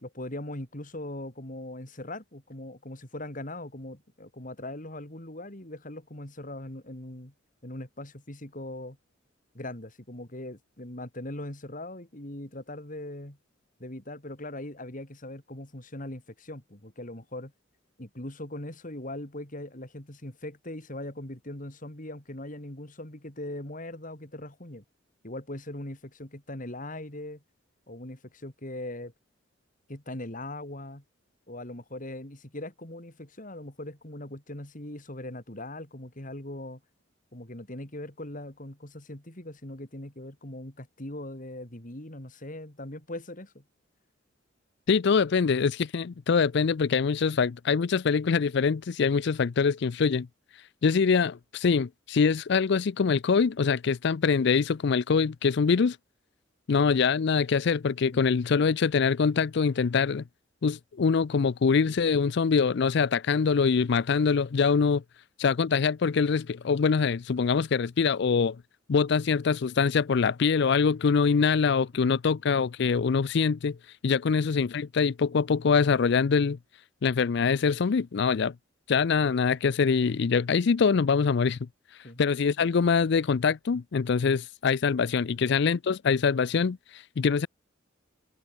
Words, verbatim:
los podríamos incluso como encerrar, pues, como, como si fueran ganado, como, como atraerlos a algún lugar y dejarlos como encerrados en, un- en un, en un espacio físico grande, así como que mantenerlos encerrados y, y tratar de, de evitar, pero claro, ahí habría que saber cómo funciona la infección, pues, porque a lo mejor incluso con eso igual puede que haya- la gente se infecte y se vaya convirtiendo en zombie, aunque no haya ningún zombie que te muerda o que te rajuñe. Igual puede ser una infección que está en el aire o una infección que que está en el agua, o a lo mejor es- ni siquiera es como una infección, a lo mejor es como una cuestión así sobrenatural, como que es algo, como que no tiene que ver con la, con cosas científicas, sino que tiene que ver como un castigo de divino, no sé, también puede ser eso. Sí, todo depende, es que todo depende porque hay muchos fact- hay muchas películas diferentes y hay muchos factores que influyen. Yo sí diría, sí, si es algo así como el COVID, o sea, que es tan prendedizo como el COVID, que es un virus, no, ya nada que hacer, porque con el solo hecho de tener contacto, intentar us- uno como cubrirse de un zombie o no sé, atacándolo y matándolo, ya uno se va a contagiar porque él respira, o bueno, eh, supongamos que respira o bota cierta sustancia por la piel o algo que uno inhala o que uno toca o que uno siente y ya con eso se infecta y poco a poco va desarrollando el, la enfermedad de ser zombie. No, ya, ya nada, nada que hacer y, y ya, ahí sí todos nos vamos a morir. Sí. Pero si es algo más de contacto, entonces hay salvación. Y que sean lentos, hay salvación. Y que no sean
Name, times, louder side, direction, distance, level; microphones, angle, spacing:
voice 1, 0.0-7.3 7.6-9.0 9.5-13.4 13.8-17.5 18.0-24.8 25.2-27.4 27.9-29.1 29.9-31.0 31.5-36.8 37.3-43.6 58.1-58.3 82.0-82.2 85.4-85.5, left 1 dB, 40° left, 3.7 m, -40 dB
voice 2, 44.9-50.3 50.8-56.0 56.7-60.2 60.6-65.0 65.4-68.6 68.9-73.8 74.0-76.6 77.0-78.5 78.9-81.7 82.2-87.5, left 5 dB, 60° left, 0.4 m, -24 dB
head